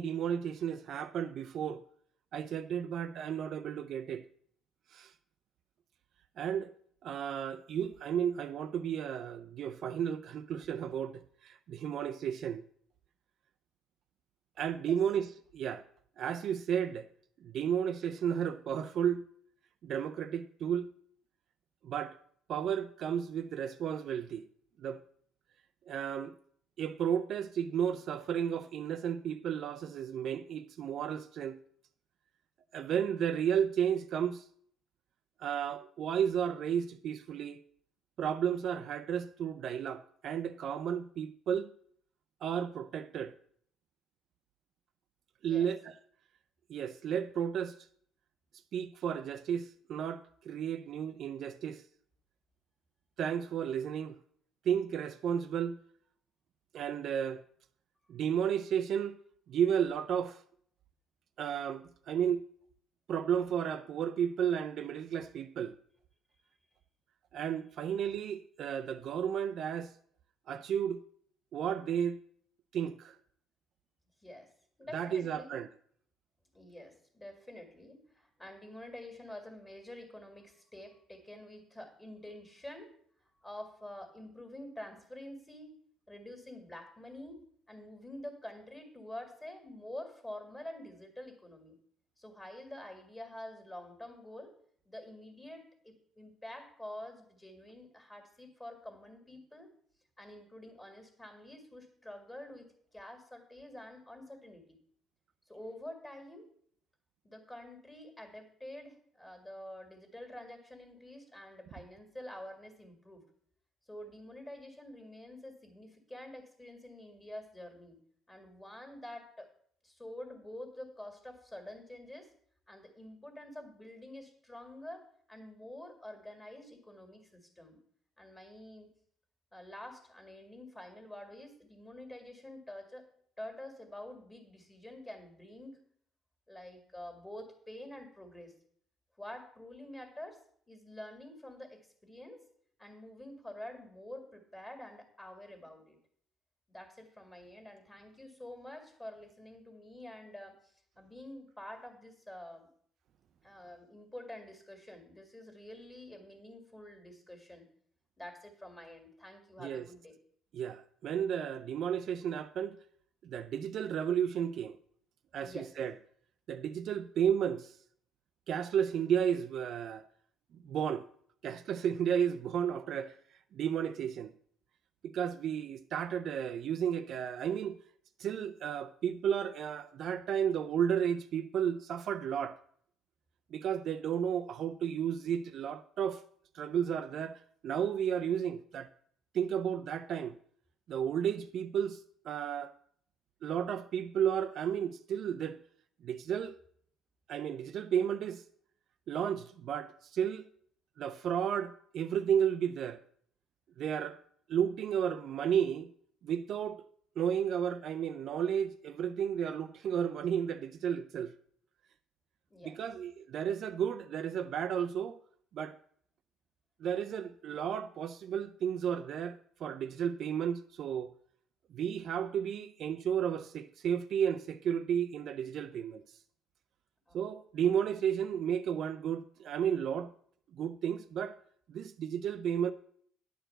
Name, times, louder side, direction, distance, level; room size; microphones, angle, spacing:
voice 1, 0.0-1.8 2.3-4.2 4.9-5.1 6.4-6.7 7.0-12.6 14.6-15.8 16.2-17.1 17.4-19.3 19.8-20.9 21.8-22.2 22.5-24.4 24.8-25.0 25.9-26.3 26.8-31.6 32.7-34.4 35.4-37.6 38.2-41.7 42.4-43.3 45.4-45.9 46.7-47.8 48.7-51.8 53.2-54.2 54.7-55.8 56.7-57.4 58.1-59.1 59.5-60.4 61.4-62.5 63.1-65.7 67.3-69.9 70.5-71.0 71.5-72.2 72.7-73.2 74.9-75.7 159.6-159.9 160.5-162.8 163.2-164.8 165.3-165.9 166.5-167.8 168.5-170.1 170.5-171.1 171.4-173.1 173.5-174.3 175.0-177.8 178.2-182.6 183.5-186.2 186.5-188.9 189.3-190.3 190.9-192.7 193.4-195.6 196.0-196.6 197.3-198.4 199.1-200.5 201.0-203.0 203.8-204.2 204.5-205.9 206.2-206.8 207.2-211.3 212.6-215.2 215.5-215.8 216.8-221.1 221.7-226.0 227.1-230.1 230.5-231.4 231.7-232.7, right 8 dB, 55° right, 0.4 m, -33 dB
voice 2, 74.2-74.5 74.8-75.5 76.5-82.9 83.4-85.7 86.1-87.4 87.7-91.8 92.2-94.5 94.9-99.7 100.2-104.8 105.5-106.5 107.2-113.2 113.9-118.0 118.3-119.5 119.8-122.3 122.7-127.8 128.2-128.9 129.5-133.1 133.4-135.8 136.5-138.5 139.2-140.4 140.7-142.4 142.8-146.0 146.7-152.7 153.4-157.7 158.2-160.2 165.4-165.7 212.5-212.8 227.1-227.2, left 1 dB, 10° left, 2.0 m, -48 dB
10.0 x 4.5 x 7.8 m
cardioid pair, 135°, 0 cm